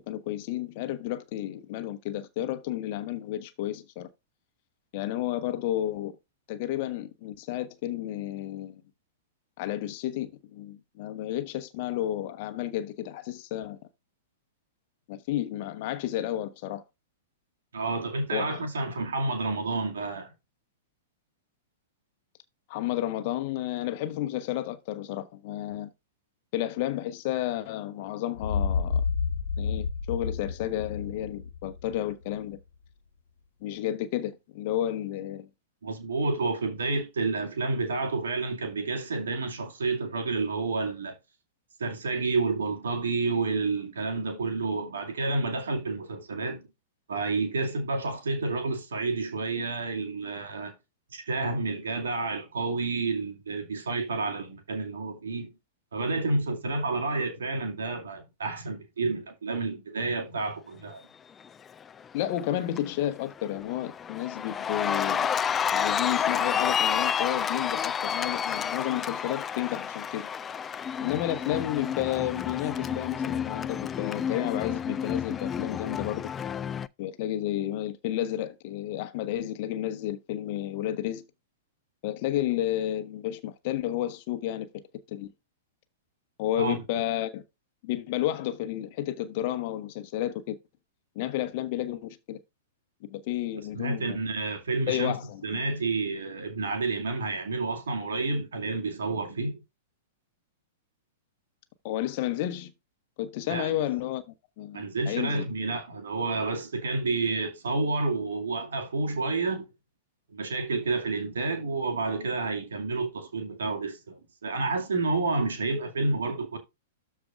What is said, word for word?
كانوا كويسين. مش عارف دلوقتي مالهم كده، اختياراتهم للأعمال ما بقتش كويسة بصراحة. يعني هو برضو تقريبا من ساعة فيلم آه، على جثتي ما بقتش أسمع له أعمال قد كده، حاسسها ما فيش ما ما عادش زي الأول بصراحة. اه، طب انت ايه هو رايك مثلا في محمد رمضان بقى؟ محمد رمضان آه، أنا بحبه في المسلسلات أكتر بصراحة. ما في الأفلام بحسها معظمها إيه، شغل سرسجة اللي هي البلطجة والكلام ده، مش قد كده اللي هو ال- مظبوط، هو في بداية الأفلام بتاعته فعلا كان بيجسد دايما شخصية الراجل اللي هو السرسجي والبلطجي والكلام ده كله. بعد كده لما دخل في المسلسلات فيجسد بقى شخصية الراجل الصعيدي شوية، ال- الشهم الجدع القوي اللي بيسيطر على المكان اللي هو فيه. فبدأت المسلسلات على رأيك فعلا ده بقت أحسن بكتير من أفلام البداية بتاعته كلها. لا وكمان بتتشاف أكتر. يعني هو الناس بت عايزين يسمعوا أي حاجة في رمضان، فهو بينجح أكتر. معظم معظم المسلسلات بتنجح عشان كده. إنما الأفلام بيبقى بينافس بقى، مثلا عندك كريم عبد العزيز بيبقى نازل بأفلام جامدة برضه. بيبقى تلاقي زي ما الفيل الأزرق، أحمد عز تلاقي منزل فيلم ولاد رزق. فتلاقي ال- مش محتل هو السوق يعني في الحتة دي. هو اه، بيبقى بيبقى لوحده في حتة الدراما والمسلسلات وكده. إنما في الأفلام بيلاقي مشكلة، بيبقى فيه سمعت نجوم إن فيلم زي شمس وأحسن. الزناتي ابن عادل إمام هيعمله أصلا قريب، حاليا بيصور فيه. هو لسه منزلش، كنت سامع لا، أيوه إن هو ما نزلش هينزل. رسمي، لا ده هو بس كان بيتصور ووقفوه شوية، مشاكل كده في الإنتاج، وبعد كده هيكملوا التصوير بتاعه لسه. بس أنا حاسس إن هو مش هيبقى فيلم برضه كويس.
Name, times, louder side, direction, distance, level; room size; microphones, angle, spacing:
voice 1, 0.0-4.1 4.9-6.1 6.5-8.8 9.6-13.8 15.1-16.8 18.3-18.6 22.7-25.9 26.5-29.0 29.6-32.6 33.6-35.5 62.1-65.3 65.7-70.3 71.0-76.3 77.0-81.2 82.0-84.7 85.1-85.3 86.4-87.4 87.8-90.6 91.1-92.4 93.1-94.2 94.9-95.6 101.8-102.7 103.2-104.2 104.6-105.4, left 13 dB, 45° left, 1.3 m, -31 dB
voice 2, 17.7-20.3 35.8-41.1 41.8-46.6 47.1-50.7 51.1-55.5 55.9-61.0 86.6-86.8 93.7-95.1 95.4-99.6 103.5-103.8 104.7-109.7 110.3-116.6, right 3 dB, 65° right, 2.3 m, -30 dB
sound 1, 28.4-32.2, left 5 dB, 65° left, 1.6 m, -30 dB
Cheering, 62.0-62.4 62.8-76.9, left 7 dB, 20° left, 0.4 m, -30 dB
13.5 x 4.7 x 2.5 m
figure-of-eight pair, 100°, 0 cm